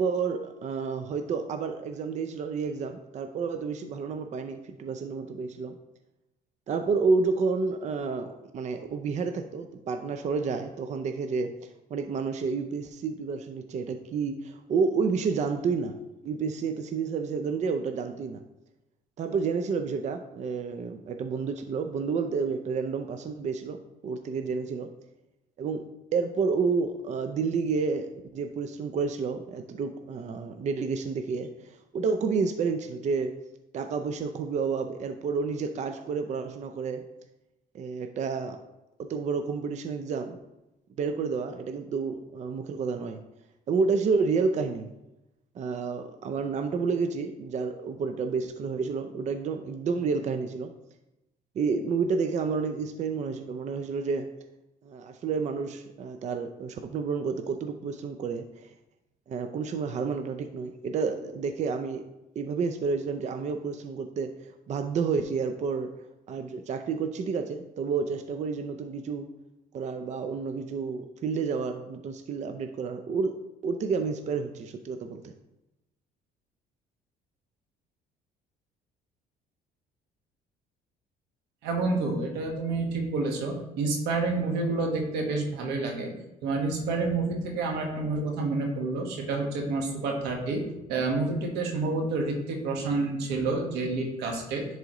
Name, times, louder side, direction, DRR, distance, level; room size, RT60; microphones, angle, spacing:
voice 1, 0.0-5.7 6.7-11.5 11.9-15.9 16.2-18.4 19.2-23.8 24.0-24.9 25.6-25.8 26.1-33.3 33.7-37.0 37.7-38.6 39.0-40.4 41.0-43.2 43.7-44.9 45.6-50.7 51.6-54.3 54.8-58.7 59.3-62.0 62.4-64.3 64.7-65.9 66.3-69.3 69.7-73.3 73.6-75.3, right 5 dB, 45° right, 7 dB, 0.5 m, -30 dB
voice 2, 81.6-86.1 86.4-90.6 90.9-94.6, right 3 dB, 90° right, 2 dB, 1.4 m, -29 dB
10.5 x 4.1 x 3.0 m, 0.95 s
cardioid pair, 110°, 17 cm